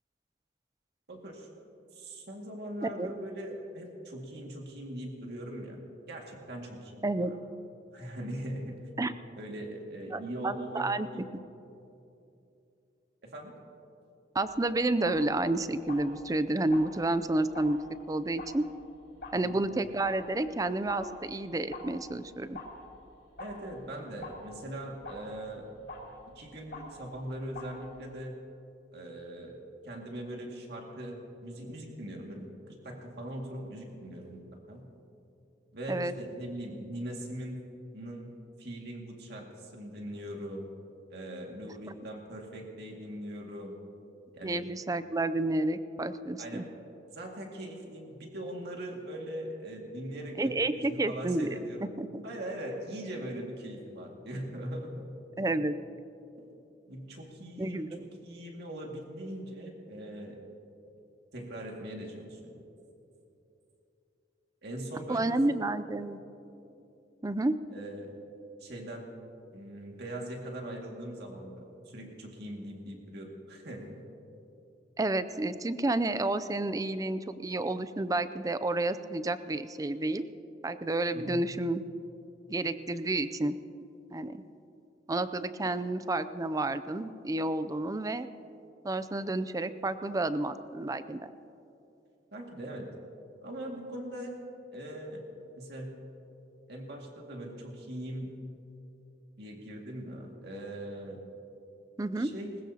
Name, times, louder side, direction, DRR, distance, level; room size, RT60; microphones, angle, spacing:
voice 1, 1.1-1.5 1.9-5.8 6.1-7.4 7.9-8.8 9.4-11.3 13.2-13.6 19.3-19.6 23.4-25.6 26.3-28.4 28.9-29.6 29.8-34.4 34.7-34.9 35.7-37.6 37.9-40.7 41.1-43.7 44.3-44.7 46.4-46.7 47.1-51.9 52.2-55.1 55.4-55.5 56.4-56.5 56.9-60.4 61.3-62.6 64.6-65.4 66.0-66.1 67.7-68.1 68.6-69.1 69.5-74.0 81.1-81.5 92.3-92.9 93.4-94.4 94.7-95.2 95.6-96.0 96.7-98.4 99.4-101.2 102.2-102.6, right 1 dB, 60° right, 0 dB, 2.1 m, -41 dB
voice 2, 10.1-11.1 14.3-17.8 18.1-18.6 19.3-22.6 35.9-36.1 41.9-42.0 44.4-46.6 50.4-51.5 52.0-52.2 55.4-55.7 57.6-58.0 65.1-66.2 67.2-67.5 75.0-80.3 80.6-81.8 82.5-83.6 84.1-84.4 85.1-88.3 88.8-91.3 102.0-102.3, right 2 dB, 20° right, 13 dB, 0.5 m, -30 dB
sound 1, 14.4-28.2, left 2 dB, 65° left, 4.0 m, -48 dB
20.5 x 20.0 x 2.9 m, 2.8 s
head